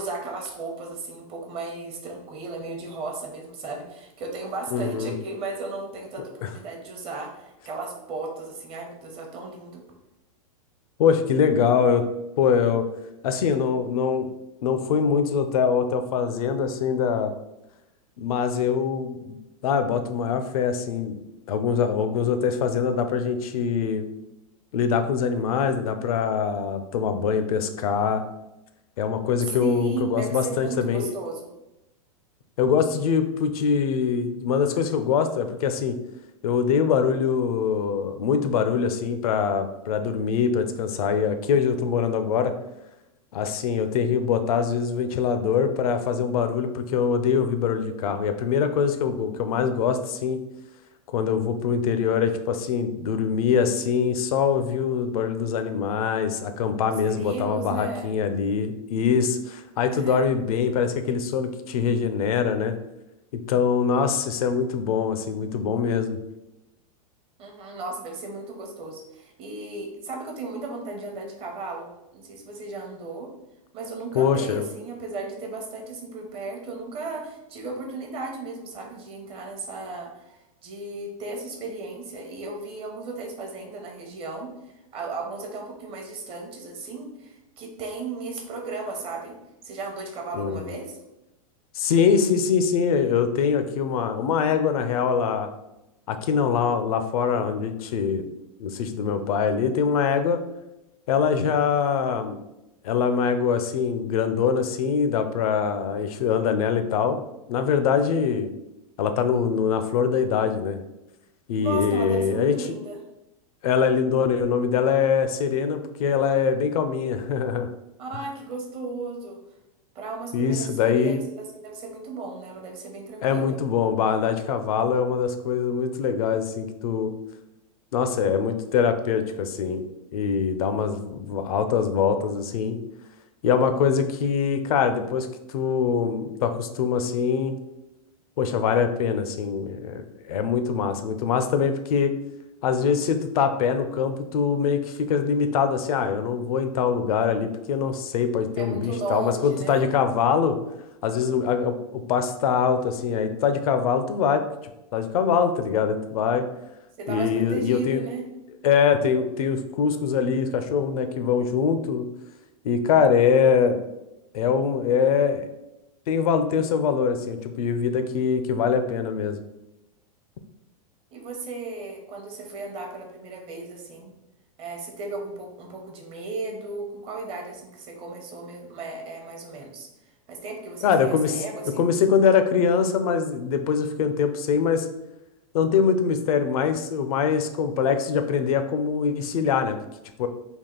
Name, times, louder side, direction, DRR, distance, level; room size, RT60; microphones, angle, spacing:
voice 1, 0.0-9.8 29.6-31.5 56.8-58.1 59.9-60.3 67.4-73.3 73.7-84.5 84.9-89.4 89.6-91.0 111.6-113.0 118.0-119.4 119.9-123.6 148.6-149.8 157.0-158.2 171.1-174.1 174.6-179.9 180.3-181.8, right 3 dB, 30° right, 2 dB, 0.8 m, -35 dB
voice 2, 4.7-5.1 6.4-6.5 11.0-12.1 12.4-12.8 13.2-14.3 14.6-17.3 18.2-21.2 21.5-24.0 24.7-28.2 29.0-31.1 32.6-36.0 36.4-42.5 43.3-50.4 51.1-62.8 63.3-66.2 74.1-74.7 90.3-90.7 91.7-95.5 96.1-98.3 98.6-100.4 101.1-102.4 102.8-107.2 107.5-108.5 109.0-110.8 111.5-112.5 113.6-117.7 120.3-121.2 123.2-127.1 127.9-129.8 130.1-132.8 133.4-137.6 138.4-142.1 142.6-150.6 151.0-154.4 154.9-156.5 157.1-158.0 158.6-162.1 162.6-163.8 164.3-165.5 166.1-169.4 180.8-181.4 181.8-184.9 185.5-189.8 190.2-190.3, left 6 dB, 75° left, 8 dB, 0.5 m, -23 dB
3.6 x 2.4 x 3.7 m, 0.93 s
hypercardioid pair, 135°, 19 cm